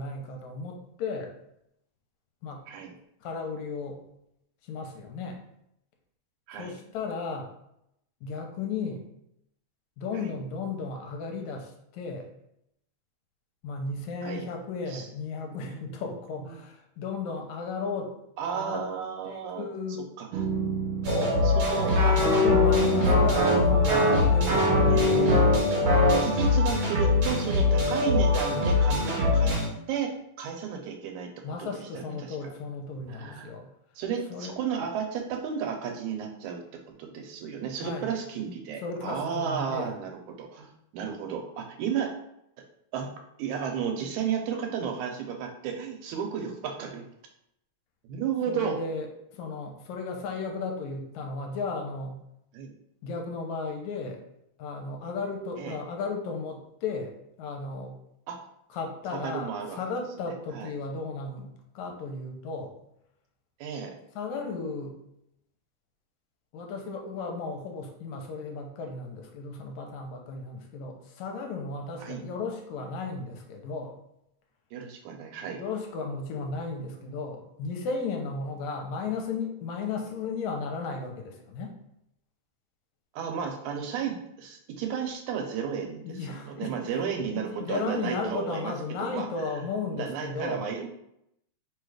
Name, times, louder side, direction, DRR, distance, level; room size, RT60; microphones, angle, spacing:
voice 1, 0.0-1.3 2.4-2.6 3.2-4.0 4.6-5.4 6.5-7.5 8.2-9.1 10.0-12.3 13.6-18.1 18.6-18.8 19.3-20.1 21.0-25.3 31.4-33.7 34.3-34.6 37.8-38.1 38.8-39.9 48.5-49.1 49.3-52.2 53.0-54.2 54.6-58.0 58.7-62.8 64.2-65.0 66.5-74.0 75.6-81.8 86.0-86.8 87.3-90.7, left 4 dB, 80° left, 2 dB, 2.1 m, -35 dB
voice 2, 15.5-15.9 16.5-16.6 18.4-19.7 20.2-20.4 21.4-22.2 24.9-25.4 26.2-29.5 29.9-30.1 30.4-31.3 31.6-31.7 31.9-32.4 33.1-33.6 34.0-36.6 37.0-40.1 40.4-42.1 42.9-43.1 43.4-47.1 48.1-48.8 52.5-52.7 55.6-55.8 58.3-58.4 59.1-59.8 60.2-60.7 63.6-63.9 72.0-72.2 74.7-75.6 83.1-88.7 89.0-89.3 89.9-90.9, right 7 dB, 90° right, 2 dB, 2.2 m, -33 dB
sound 1, 20.3-26.3, left 1 dB, 70° right, 1.4 m, -24 dB
sound 2, 21.0-29.7, left 3 dB, 55° right, 2.4 m, -24 dB
4.8 x 2.3 x 4.7 m, 0.78 s
omnidirectional pair, 3.4 m